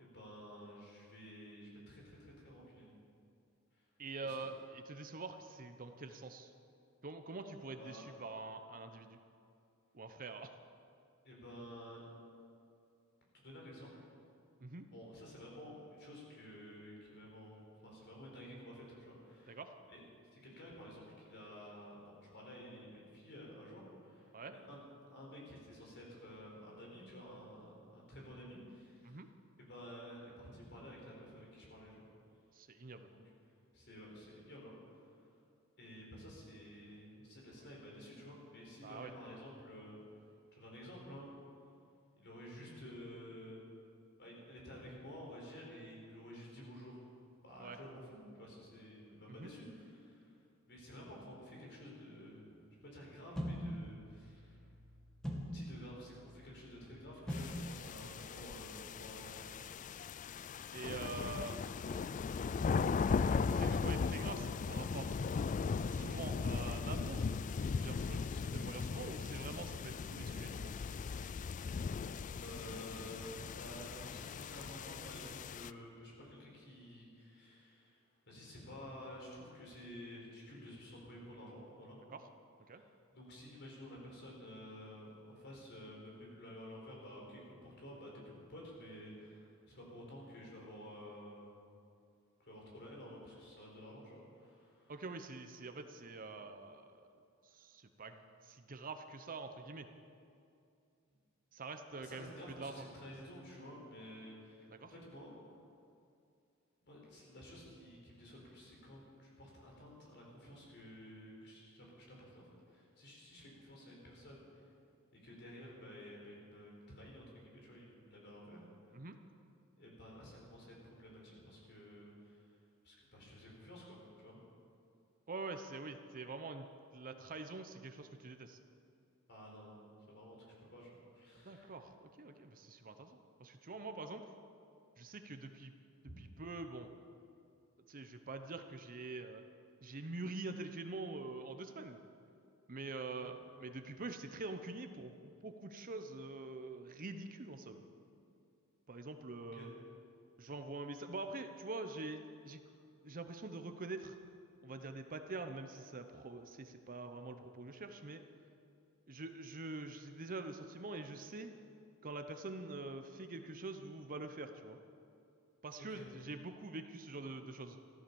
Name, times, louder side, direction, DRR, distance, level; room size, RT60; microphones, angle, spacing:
voice 1, 0.0-2.9 3.7-3.8 4.2-4.5 7.8-8.0 11.2-12.0 13.3-14.1 14.9-19.6 19.9-20.0 20.3-29.2 29.6-32.0 33.1-33.2 33.7-35.3 35.8-41.3 42.1-43.6 44.2-47.0 47.4-50.3 50.7-52.5 52.8-54.6 55.5-59.5 72.4-78.0 78.3-82.0 82.7-91.6 92.4-94.9 101.9-105.3 106.8-114.7 115.1-119.1 119.8-122.6 122.8-124.4 129.3-129.8 130.1-131.8 135.1-135.2 136.1-136.2 149.5-149.7 165.8-166.1, equal, 50° left, -2 dB, 4.6 m, -52 dB
voice 2, 4.0-6.5 7.0-9.2 9.9-10.5 14.6-14.9 19.5-19.7 24.3-24.5 29.0-29.3 32.5-33.1 38.8-39.1 47.6-47.8 49.3-49.5 60.7-61.6 63.1-65.2 65.9-70.8 82.1-82.2 82.6-82.8 94.9-97.0 97.4-99.9 101.5-102.9 104.7-104.9 118.9-119.2 125.3-126.6 126.9-128.6 131.4-134.2 135.0-135.7 136.2-136.9 137.9-139.4 139.8-142.0 142.7-147.8 148.9-149.7 150.4-152.6 153.0-154.2 154.6-158.2 159.1-161.5 162.0-164.8 165.6-167.8, right 3 dB, 40° right, 7 dB, 0.8 m, -46 dB
sound 1, 53.3-59.4, equal, 5° left, 2.2 m, -45 dB
sound 2, 57.3-75.7, left 5 dB, 35° left, 0.3 m, -38 dB
15.0 x 13.5 x 7.0 m, 2.5 s
head